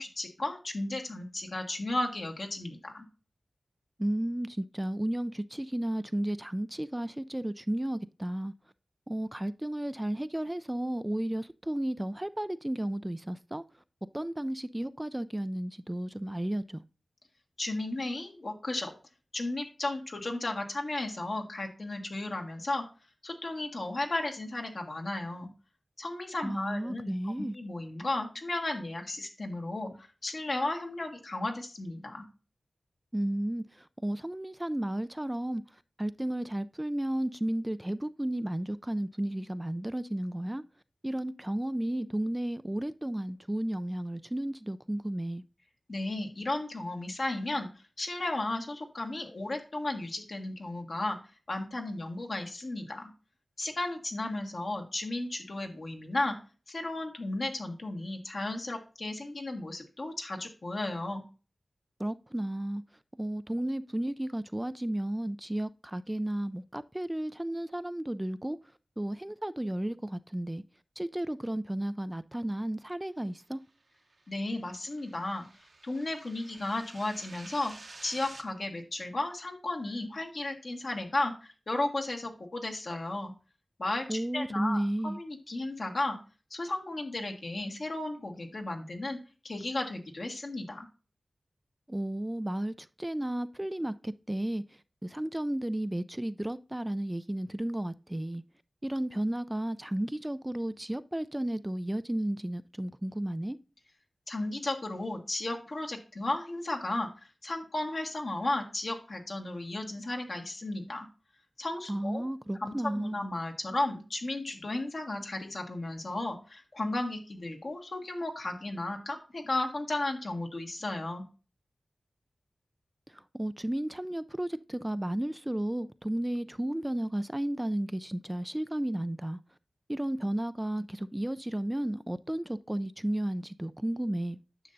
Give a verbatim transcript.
규칙과 중재 장치가 중요하게 여겨집니다. 음, 진짜 운영 규칙이나 중재 장치가 실제로 중요하겠다. 어, 갈등을 잘 해결해서 오히려 소통이 더 활발해진 경우도 있었어? 어떤 방식이 효과적이었는지도 좀 알려줘. 주민회의, 워크숍, 중립적 조정자가 참여해서 갈등을 조율하면서 소통이 더 활발해진 사례가 많아요. 성미사 아, 마을은 그래. 정기 모임과 투명한 예약 시스템으로 신뢰와 협력이 강화됐습니다. 음, 어, 성미산 마을처럼 갈등을 잘 풀면 주민들 대부분이 만족하는 분위기가 만들어지는 거야? 이런 경험이 동네에 오랫동안 좋은 영향을 주는지도 궁금해. 네, 이런 경험이 쌓이면 신뢰와 소속감이 오랫동안 유지되는 경우가 많다는 연구가 있습니다. 시간이 지나면서 주민 주도의 모임이나 새로운 동네 전통이 자연스럽게 생기는 모습도 자주 보여요. 그렇구나. 어, 동네 분위기가 좋아지면 지역 가게나 뭐 카페를 찾는 사람도 늘고 또 행사도 열릴 것 같은데 실제로 그런 변화가 나타난 사례가 있어? 네, 맞습니다. 동네 분위기가 좋아지면서 지역 가게 매출과 상권이 활기를 띈 사례가 여러 곳에서 보고됐어요. 마을 오, 축제나 좋네. 커뮤니티 행사가 소상공인들에게 새로운 고객을 만드는 계기가 되기도 했습니다. 오, 마을 축제나 플리마켓 때 그 상점들이 매출이 늘었다라는 얘기는 들은 것 같아. 이런 변화가 장기적으로 지역 발전에도 이어지는지는 좀 궁금하네. 장기적으로 지역 프로젝트와 행사가 상권 활성화와 지역 발전으로 이어진 사례가 있습니다. 성수도, 아, 그렇구나. 감천문화마을처럼 주민 주도 행사가 자리 잡으면서 관광객이 늘고 소규모 가게나 카페가 성장한 경우도 있어요. 어, 주민 참여 프로젝트가 많을수록 동네에 좋은 변화가 쌓인다는 게 진짜 실감이 난다. 이런 변화가 계속 이어지려면 어떤 조건이 중요한지도 궁금해.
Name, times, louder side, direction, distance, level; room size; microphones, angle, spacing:
voice 1, 0.0-3.1 17.6-18.9 19.3-22.9 23.2-25.5 26.0-32.3 45.9-47.7 48.0-51.2 51.5-53.1 53.6-56.4 56.7-61.2 74.3-75.4 75.8-77.7 78.0-83.3 83.8-86.2 86.5-89.2 89.4-90.9 104.3-111.1 111.6-112.2 112.6-121.2, left 2 dB, 65° left, 1.7 m, -34 dB
voice 2, 4.0-8.5 9.1-13.6 14.1-16.8 26.4-27.6 33.1-35.6 36.0-40.6 41.0-45.4 62.0-62.8 63.2-68.6 69.0-70.6 71.0-73.6 84.1-85.2 91.9-94.6 95.0-98.4 98.8-103.6 111.9-113.2 123.1-129.4 129.9-134.4, right 1 dB, 15° right, 0.4 m, -33 dB
sound 1, 74.0-78.4, right 3 dB, 65° right, 1.0 m, -51 dB
9.9 x 6.6 x 2.6 m
cardioid pair, 45°, 0 cm